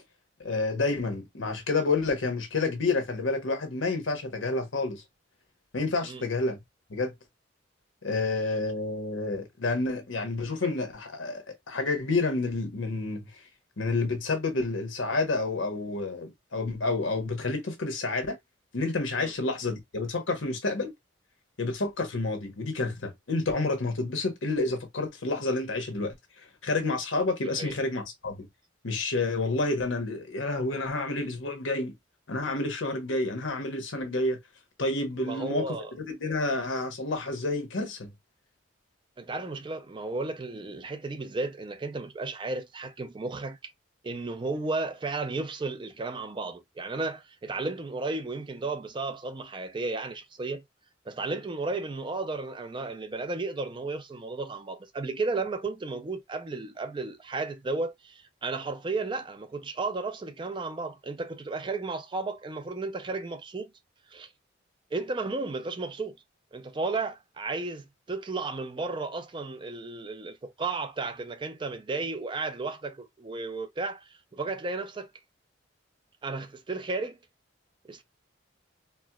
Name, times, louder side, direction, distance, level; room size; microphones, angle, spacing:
voice 1, 0.4-5.0 5.7-6.6 6.9-7.1 8.0-13.3 13.8-18.4 18.7-20.9 21.6-28.5 28.8-31.9 32.3-34.4 34.8-35.8 36.1-38.1, left 3 dB, 80° left, 1.0 m, -29 dB
voice 2, 35.2-35.9 39.2-43.7 44.0-50.6 51.1-63.7 64.1-64.3 64.9-66.2 66.5-75.1 76.2-77.2 77.8-78.0, right 3 dB, 25° right, 0.4 m, -34 dB
4.3 x 2.1 x 2.3 m
head